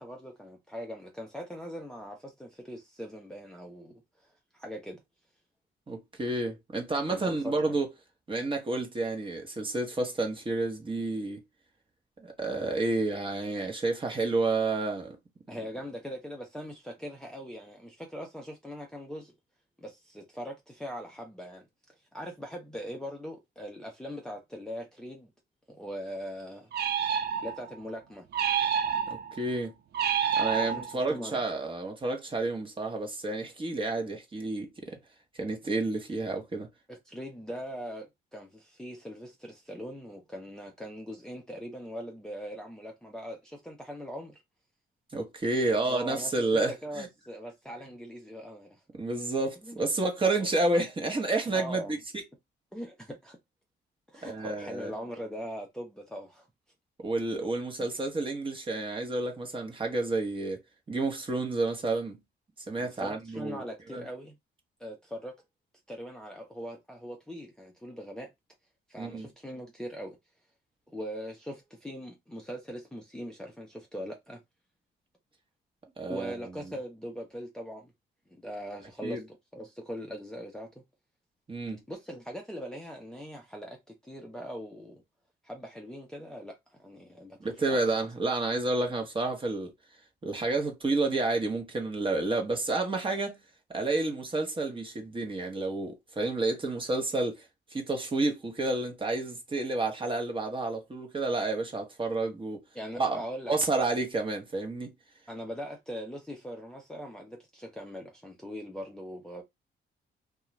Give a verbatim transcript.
برضه كانت حاجة جامدة، كان ساعتها نازل مع فاست اند فيريوس سبعة باين او حاجة كده. اوكي، انت كان في عامة الفترة دي. برضو بما انك قلت يعني سلسلة فاست اند فيوريوس دي، آه ايه يعني شايفها حلوة؟ هي جامدة كده كده، بس انا مش فاكرها قوي يعني، مش فاكر اصلا شفت منها كام جزء، بس اتفرجت فيها على حبة يعني. عارف بحب ايه برضو؟ الافلام بتاعت اللي هي كريد، و اللي هي بتاعت الملاكمة. اوكي، انا يعني ما بحب السينما اتفرجتش ده. ع- ما اتفرجتش عليهم بصراحة، بس يعني احكي لي عادي، احكي لي ك- كانت ايه اللي فيها او كده. كريد ده كان فيه سيلفستر ستالون، وكان كان جزئين تقريبا، ولد بيلعب ملاكمة بقى. شفت انت حلم العمر؟ اوكي، اه هو نفس نفس ال... فكرة كده، بس بس على انجليزي بقى. بالظبط، بس ما تقارنش قوي احنا احنا اجمد اه. بكتير. هو حلم آه العمر ده طب طبعا. وال... والمسلسلات الانجليش، يعني عايز اقول لك مثلا حاجة زي جيم اوف ثرونز مثلا، ما سمعت اتفرجتش منه عنه على كتير كده. قوي. اتفرجت تقريبا على، هو هو طويل يعني، طويل بغباء، فما مم. شفتش منه كتير قوي. وشفت في مسلسل اسمه سي، مش عارف انت شفته ولا لأ. آه ولا كاسا دو بابيل طبعا، ده اكيد. خلصته، خلصت كل الأجزاء بتاعته. مم. بص، الحاجات اللي بلاقيها إن هي حلقات كتير بقى وحبة حلوين كده، لأ يعني بتقفل بتبعد عليها عنها؟ لا، انا عايز اقول لك انا بصراحه في ال- الحاجات الطويله دي عادي ممكن، لا, لا بس اهم حاجه الاقي المسلسل بيشدني، يعني لو فاهم لقيت المسلسل فيه تشويق وكده، اللي انت عايز تقلب على الحلقه اللي بعدها على طول وكده، لا يا باشا هتفرج و- يعني. وأ- أقول لك، واسهر عليه كمان، فاهمني؟ أنا بدأت لوسيفر مثلا، ما قدرتش أكمله عشان طويل برضه.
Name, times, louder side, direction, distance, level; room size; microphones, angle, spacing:
voice 1, 0.0-5.0 7.1-7.8 15.5-19.3 19.8-21.7 22.1-25.3 25.7-26.7 27.4-28.3 30.5-31.4 36.9-44.4 45.9-48.8 49.6-49.8 50.4-50.5 51.5-51.9 52.7-53.4 54.1-56.5 62.8-64.3 64.8-65.4 65.9-68.3 68.9-70.2 70.9-74.4 76.1-77.9 78.3-80.8 81.9-85.0 85.4-87.8 102.7-103.5 105.3-109.4, equal, 5° left, 0.6 m, -41 dB
voice 2, 5.9-7.9 8.3-11.4 12.2-15.2 29.1-29.7 30.4-35.0 35.4-36.7 45.1-47.1 49.0-52.0 54.2-54.9 57.0-60.6 60.9-62.2 62.7-63.6 63.9-64.0 69.0-69.3 76.0-76.3 79.0-79.2 81.5-81.8 87.4-89.7 90.2-93.4 93.7-97.5 97.7-102.6 102.9-103.2 103.5-104.9, right 2 dB, 25° right, 1.0 m, -30 dB
sound 1, 26.7-27.8 28.3-29.4 29.9-31.1, right 8 dB, 55° right, 0.5 m, -28 dB
2.4 x 2.3 x 3.0 m
cardioid pair, 90°, 20 cm